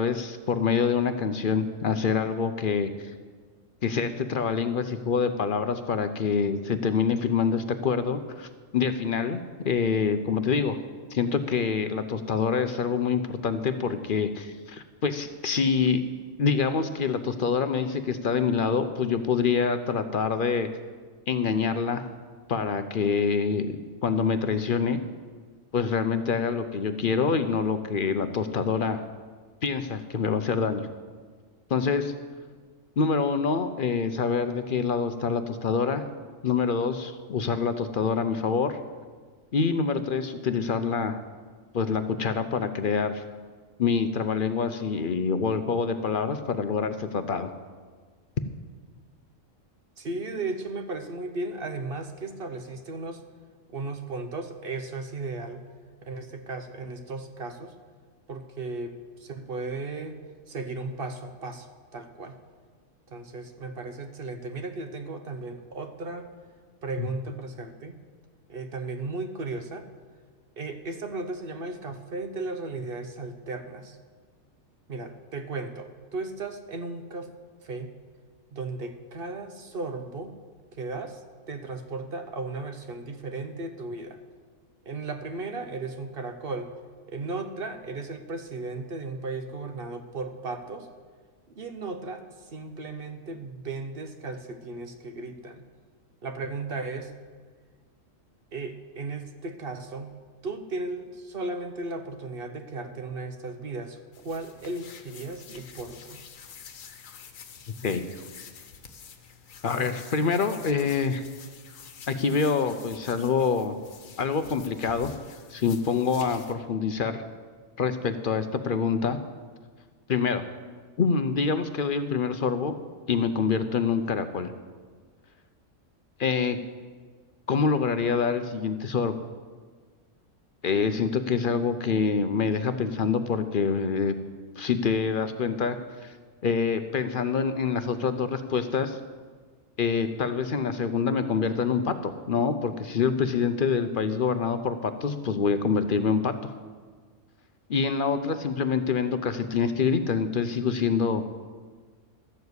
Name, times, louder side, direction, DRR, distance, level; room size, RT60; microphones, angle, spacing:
voice 1, 0.0-3.1 3.8-10.8 11.1-16.0 16.4-20.7 21.3-22.1 22.5-23.8 24.0-25.0 25.7-29.0 29.6-30.9 31.7-32.1 33.0-36.0 36.4-38.8 39.5-41.2 41.7-43.2 43.8-47.5 67.0-67.1 107.8-108.0 109.6-111.2 112.1-113.7 114.2-115.1 115.5-117.2 117.8-119.2 120.1-120.4 121.0-122.7 123.1-124.5 126.2-126.6 127.5-129.2 130.6-134.2 134.6-136.1 136.4-139.0 139.8-146.5 147.7-151.2, left 5 dB, 55° left, 10 dB, 0.7 m, -26 dB
voice 2, 50.0-53.2 53.7-55.6 56.0-57.7 58.3-60.2 60.5-62.4 63.1-66.3 66.8-68.0 68.5-69.9 70.6-74.0 74.9-77.3 77.6-77.9 78.5-80.4 80.7-81.2 81.5-84.2 84.8-86.7 87.1-90.9 91.5-95.7 96.2-97.1 98.5-100.1 100.4-106.2, right 3 dB, 50° right, 7 dB, 1.0 m, -35 dB
sound 1, 104.1-116.5, left 7 dB, 85° left, 1.3 m, -48 dB
13.0 x 7.1 x 8.0 m, 1.5 s
omnidirectional pair, 1.3 m